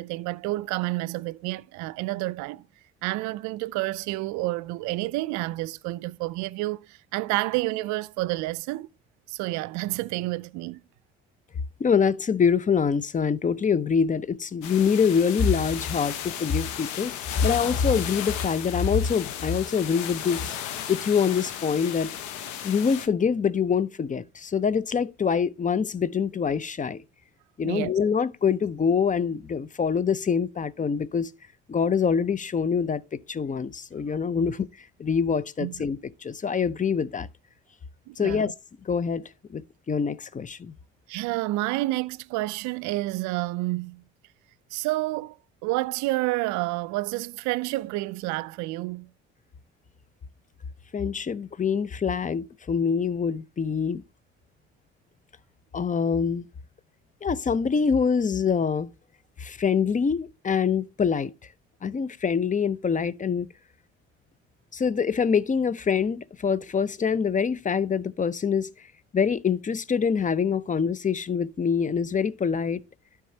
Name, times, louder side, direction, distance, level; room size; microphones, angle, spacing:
voice 1, 0.0-2.7 3.0-8.9 9.3-10.8 27.6-27.9 34.4-34.5 35.6-35.8 38.1-38.5 41.1-44.0 44.7-45.4 45.6-49.1, right 19 dB, 75° right, 0.5 m, -29 dB
voice 2, 11.8-17.1 17.4-20.6 20.9-22.1 22.6-27.0 27.6-31.3 31.7-34.7 35.0-37.3 38.2-38.5 38.8-40.7 50.9-54.0 55.7-56.4 57.2-58.9 59.4-61.3 61.8-63.5 64.7-68.7 69.1-72.8, left 6 dB, 25° left, 0.6 m, -25 dB
sound 1, 14.6-23.1, left 10 dB, 80° left, 1.1 m, -35 dB
12.0 x 4.7 x 2.8 m
supercardioid pair, 65°, 29 cm